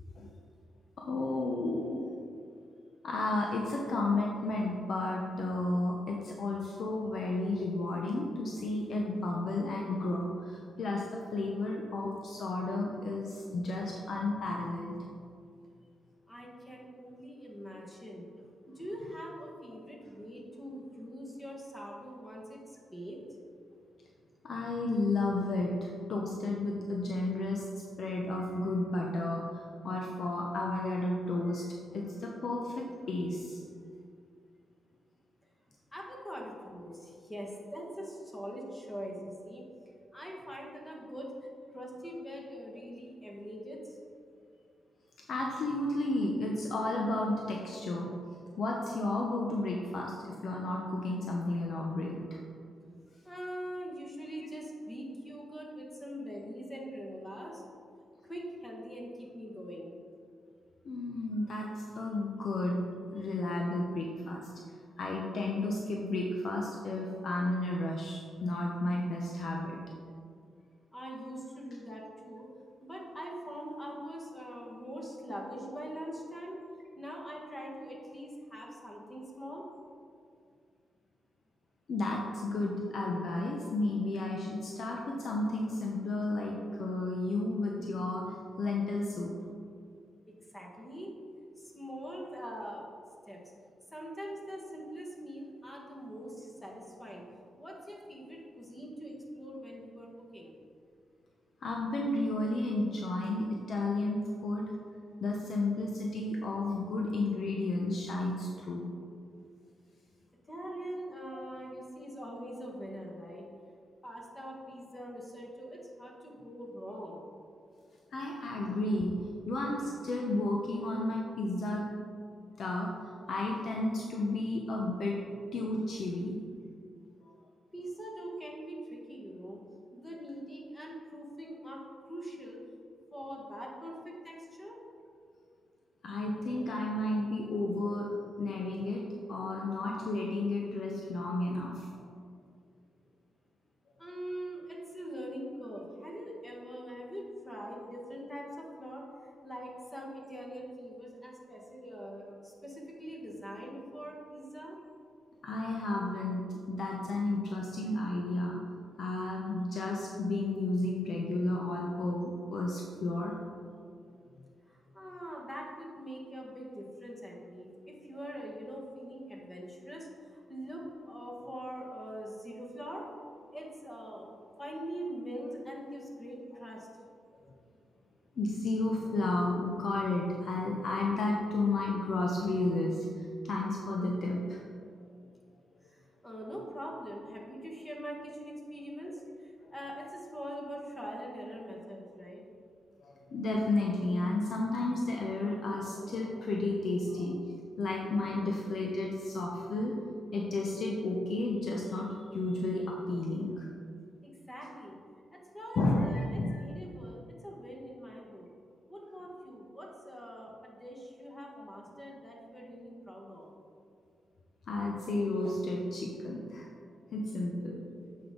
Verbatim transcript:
Oh, uh, it's a commitment, but uh, it's also very rewarding to see it bubble and grow. Plus, the flavor of sourdough is just unparalleled. I can only imagine. Do you have a favorite way to use your sourdough once it's baked? I love it. Toasted with a generous spread of good butter or for avocado toast. It's the perfect pace. Avocado toast. Yes, that's a solid choice, you see. I find that a good crusty bread uh, really elevates. Absolutely. It's all about the texture. What's your go to breakfast if you're not cooking something elaborate? Uh, usually just Greek yogurt with some berries and granolas. Quick, healthy, and keep me going. Mm, that's a good, reliable breakfast. I tend to skip breakfast if I'm in a rush, not my best habit. I used to do that too, but I found I was uh, more sluggish by lunchtime. Now I try to at least have something small. That's good advice. Maybe I should start with something simpler like uh, you with your lentil soup. Exactly. Small uh, steps. Sometimes the simplest meal are the most satisfying. What's your favorite cuisine to explore when you are cooking? I've been really enjoying Italian food. The simplicity of good ingredients shines through. Italian, uh, you see, is always a winner, right? Pasta, pizza, risotto, it's hard to go wrong. I agree. Though I'm still working on my pizza dough, I tends to be a bit too chewy. Pizza dough can be tricky, you know. The kneading and proofing are crucial for that perfect texture. I think I might be over kneading it or not letting it rest long enough. Um, it's a learning curve. Have you ever have you tried different types of flour? Like some Italian flavors are speci- uh, specifically designed for pizza? I haven't. That's an interesting idea. I've just been using regular all purpose flour. Ah, that could make a big difference, I believe. If you are, uh, you know, feeling adventurous, look uh, for uh, zero flour. It's uh, finely milled and gives great crust. Zero flour. Got it. I'll add that to my grocery list. Thanks for the tip. Uh, no problem. Happy to share my kitchen experiments. Uh, it's a small but trial and error method, right? Definitely, and sometimes the errors are still pretty tasty. Like my deflated souffle, it tasted okay, just not usually appealing. Exactly. As long as uh, it's edible, it's a win in my book. What about you? What's uh, a dish you have mastered that you are really proud of? I'd say roasted chicken. It's simple.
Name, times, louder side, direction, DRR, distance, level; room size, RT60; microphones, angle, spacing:
voice 1, 1.0-2.1 3.0-15.0 24.4-27.7 28.0-33.6 45.3-48.2 48.6-52.4 60.8-64.5 65.0-69.8 81.9-89.4 101.6-104.8 105.2-108.9 118.1-121.9 122.6-125.3 125.5-126.4 136.0-141.9 155.4-158.6 159.0-163.3 164.4-164.5 178.4-184.8 193.0-200.0 200.3-203.7 205.8-206.1 206.4-206.6 214.7-216.7 217.1-217.8, left 2 dB, 65° left, -1 dB, 0.7 m, -32 dB
voice 2, 16.3-18.2 18.7-23.2 35.9-39.6 40.1-44.0 53.2-57.6 58.2-59.9 70.9-72.5 72.8-76.6 76.9-79.7 90.5-91.1 91.6-92.8 93.3-93.4 93.9-100.5 110.5-113.5 114.0-117.2 127.7-129.6 129.9-132.6 133.1-134.8 144.0-154.8 164.7-173.0 173.5-174.3 174.6-176.9 185.8-192.4 204.2-205.0 205.3-208.5 208.9-213.5, equal, 15° left, -2 dB, 1.5 m, -43 dB
7.8 x 5.2 x 3.8 m, 2.3 s
cardioid pair, 90°, 0 cm